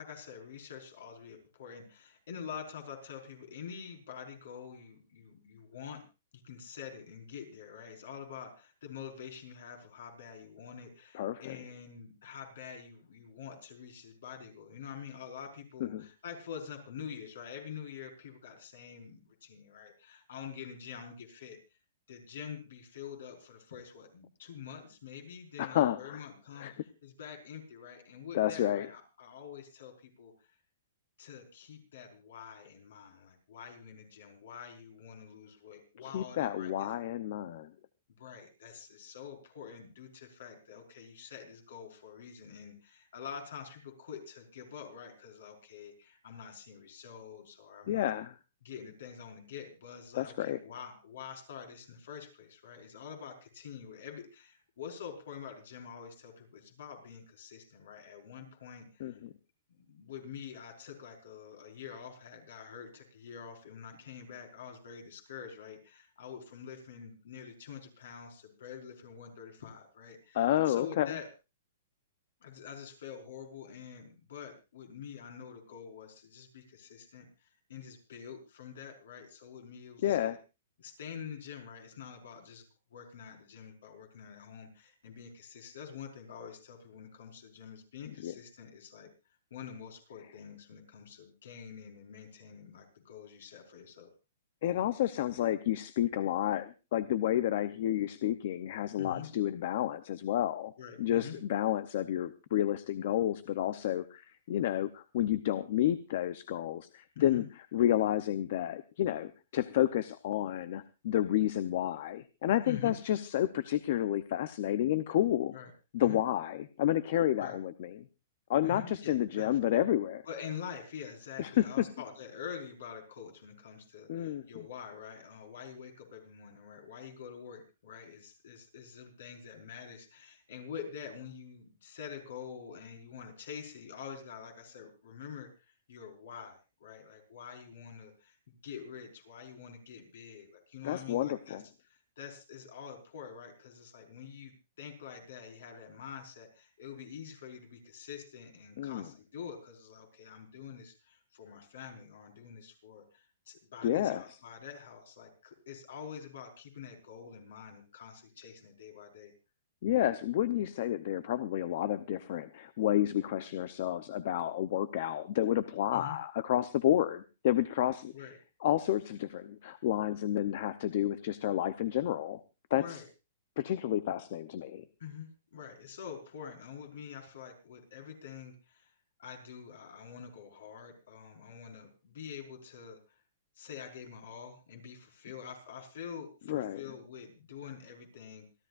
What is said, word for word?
like I said, research is always really important. And a lot of times I tell people any body goal you you you want, you can set it and get there, right? It's all about the motivation you have of how bad you want it Perfect. and how bad you you want to reach this body goal. You know what I mean? A lot of people, Mhm. like for example, New Year's, right? Every New Year, people got the same routine, right? I want to get in the gym, I want to get fit. The gym be filled up for the first what two months maybe. Then when the third month come, it's back empty, right? And with That's that, right, right. I, I always tell people to keep that why in mind. Like why you in the gym, why you want to lose weight, why Keep all that, that right? It's why in mind. right. That's it's so important due to the fact that okay, you set this goal for a reason, and a lot of times people quit to give up, right? Because okay, I'm not seeing results or I'm not Yeah, getting the things I want to get. But it's like that's okay, great. why why start this in the first place, right? It's all about continuing. Every what's so important about the gym, I always tell people, it's about being consistent, right? At one point Mhm. with me, I took like a, a year off, had got hurt, took a year off, and when I came back, I was very discouraged, right? I went from lifting nearly two hundred pounds to barely lifting one thirty-five, right? Oh, So with okay. that, I just, I just felt horrible, and but with me, I know the goal was to just be consistent and just build from that, right? So with me, it was just Yeah, like staying in the gym, right? It's not about just working out at the gym; it's about working out at home and being consistent. That's one thing I always tell people when it comes to the gym: is being yeah. consistent is like one of the most important things when it comes to gaining and maintaining like the goals you set for yourself. It also sounds like you speak a lot, like the way that I hear you speaking has a lot to Hmm. do with balance as well. Right. Hmm. Just balance of your realistic goals, but also, you know, when you don't meet those goals, Hmm. then realizing that, you know, to focus on the reason why. And I think Hmm. that's just so particularly fascinating and cool. Right. The Hmm. why. I'm going to carry that Right. one with me. Uh, not Hmm. just Yeah. in the gym, but Definitely. everywhere. But in life, yeah, exactly. I was taught that early about a coach when it comes to your Mhm. why, right? Uh, why you wake up every morning, right? Why you go to work, right? It's it's it's some things that matters. And with that, when you set a goal and you want to chase it, you always got, like I said, remember your why, right? Like why you want to get rich, why you want to get big, like you know what I That's mean? Like wonderful. that's that's it's all important, right? Because it's like when you think like that, you have that mindset, it will be easy for you to be consistent and Mm. constantly do it because it's like, okay, I'm doing this for my family or I'm doing this for to buy this house, Yes. buy that house. Like c- it's always about keeping that goal in mind and constantly chasing it day by day. Yes. Wouldn't you say that there are probably a lot of different ways we question ourselves about a workout that would apply Hmm. across the board, that would cross Right, all sorts of different lines and then have to do with just our life in general? right. That's particularly fascinating to me. Hmm. Right. It's so important. And with me, I feel like with everything I do, I, I want to go hard. Um, I want to be able to say I gave my all and be fulfilled. I, f- I feel Right. fulfilled with doing everything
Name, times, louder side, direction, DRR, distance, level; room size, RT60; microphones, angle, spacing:
voice 1, 0.0-6.0 6.3-21.6 22.1-30.3 31.2-36.9 38.2-48.1 48.6-59.2 59.7-71.3 72.4-80.4 80.8-82.6 82.9-89.1 89.5-94.1 99.0-99.3 100.8-101.4 107.2-107.5 112.6-112.9 115.5-115.7 116.0-116.2 117.4-117.6 118.6-119.8 120.3-138.4 138.6-141.6 141.9-159.3 165.9-166.2 168.1-168.3 172.7-173.1 175.0-178.9 179.2-183.0 183.6-188.5, left 7 dB, 70° left, 3 dB, 5.1 m, -46 dB
voice 2, 11.1-11.6 15.8-16.0 25.6-26.2 26.6-26.7 28.3-28.9 36.0-37.7 47.9-48.3 50.1-50.6 59.0-59.3 70.3-71.2 80.0-80.4 88.2-88.3 94.6-100.7 101.0-107.4 107.7-115.5 115.9-118.1 118.5-120.2 121.4-121.8 124.1-124.4 140.8-141.6 148.8-149.1 153.8-154.2 159.8-168.1 168.6-172.4 172.7-173.0 173.6-174.8 186.5-186.8, left 12 dB, 50° left, 13 dB, 0.7 m, -30 dB
26.5 x 12.5 x 2.5 m, 0.30 s
hypercardioid pair, 160°, 0 cm